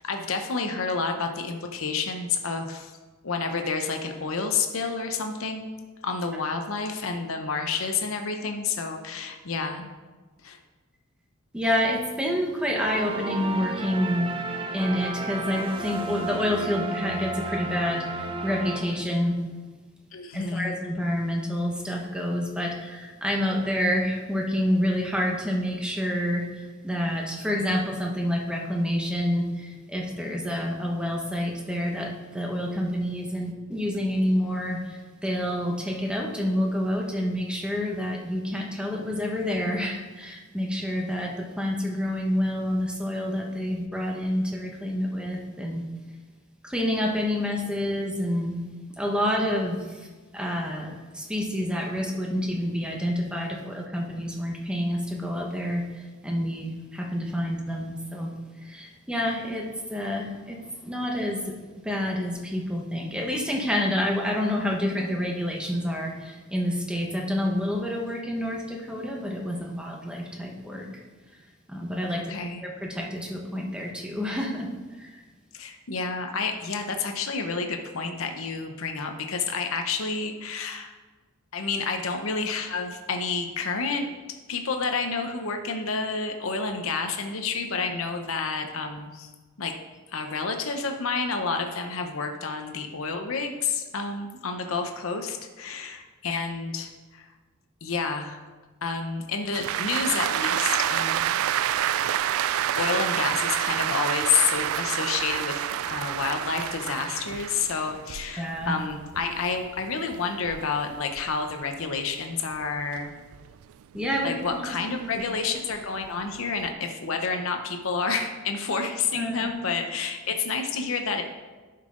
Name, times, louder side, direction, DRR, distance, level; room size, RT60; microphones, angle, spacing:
voice 1, 0.0-2.9 3.2-5.7 6.0-9.9 10.4-10.6 20.1-20.7 72.3-72.6 75.5-80.9 81.5-84.1 84.5-89.3 89.6-89.8 90.1-97.3 97.8-98.4 98.8-101.3 102.8-113.1 114.2-121.2, left 5 dB, 70° left, 5 dB, 0.8 m, -29 dB
voice 2, 11.5-14.3 14.7-19.4 20.3-45.9 46.6-48.6 49.0-50.1 50.3-61.5 61.8-70.9 71.7-72.2 72.6-74.7 75.0-75.2 108.4-108.8 113.9-114.4 114.9-115.2 119.1-119.5, equal, 5° right, 0 dB, 1.1 m, -28 dB
sound 1, 12.8-19.4, right 2 dB, 25° right, 0.6 m, -32 dB
sound 2, 99.5-112.0 112.4-114.5 115.0-116.7, right 11 dB, 75° right, 0.3 m, -28 dB
11.0 x 5.7 x 3.8 m, 1.3 s
head